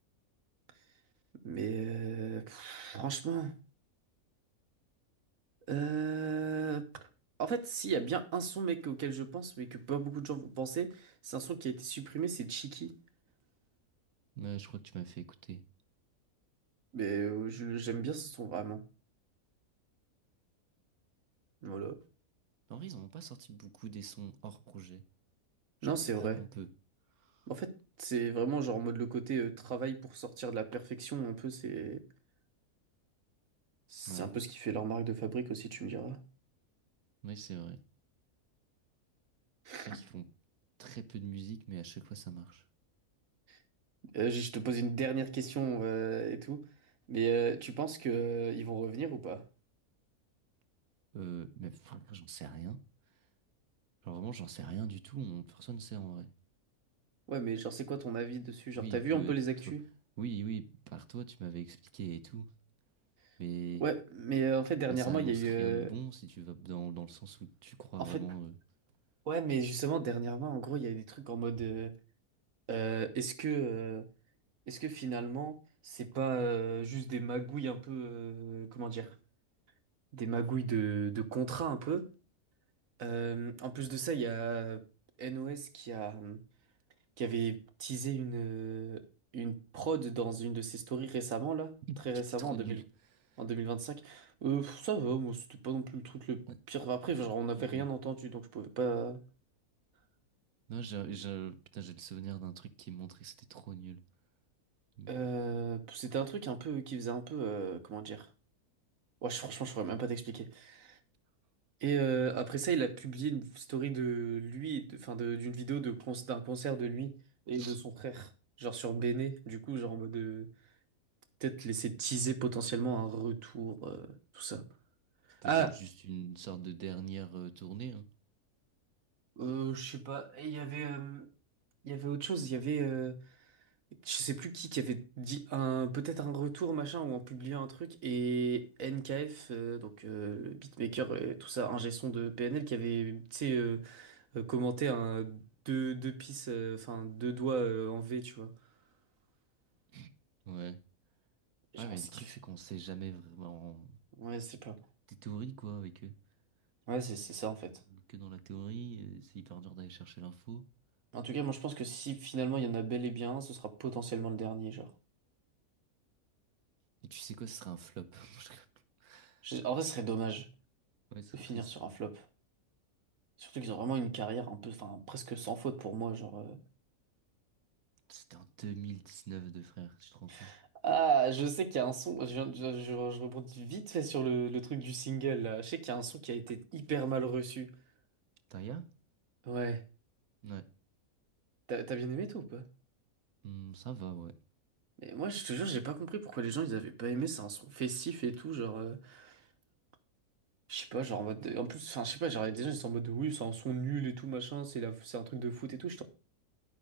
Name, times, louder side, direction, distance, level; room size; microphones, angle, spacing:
voice 1, 1.4-3.5 5.7-7.1 7.4-12.9 16.9-18.8 21.6-22.0 25.8-26.4 27.5-27.7 28.0-32.0 33.9-36.2 39.7-40.0 43.5-43.6 44.1-46.6 47.1-49.4 57.3-59.8 63.8-65.9 68.0-68.2 69.3-71.9 72.7-74.1 74.7-75.6 75.8-79.2 80.1-82.1 83.0-84.8 85.2-86.4 87.2-89.0 89.3-91.7 92.0-92.8 93.4-99.2 105.1-108.3 109.2-111.0 111.8-117.1 117.5-118.3 118.6-120.5 121.4-124.1 124.3-124.6 125.4-125.7 129.4-131.3 131.8-133.2 134.0-148.5 151.7-152.2 154.2-154.8 156.9-157.7 161.1-164.9 169.4-170.5 171.3-172.2 173.4-176.6 180.3-187.7 189.4-189.8 191.7-192.7 195.0-199.4 200.7-206.0, right 6 dB, 65° right, 1.6 m, -35 dB
voice 2, 14.4-15.6 22.7-25.0 25.8-26.7 27.2-27.4 34.0-34.3 37.2-37.8 39.8-40.3 40.8-42.6 51.1-52.8 54.0-56.3 58.7-59.4 60.2-62.5 63.4-63.8 64.9-68.6 91.9-92.0 92.3-92.8 93.3-93.4 96.5-96.6 97.6-97.9 100.7-104.0 105.0-105.3 117.5-117.8 125.4-128.1 149.9-150.1 150.5-150.8 151.8-154.0 155.1-156.1 157.9-160.6 167.1-168.7 169.0-169.4 169.9-170.0 171.1-171.7 178.1-180.5 188.5-188.9 190.4-190.7 193.4-194.3, right 9 dB, 80° right, 1.4 m, -43 dB
11.0 x 5.9 x 5.1 m
omnidirectional pair, 1.5 m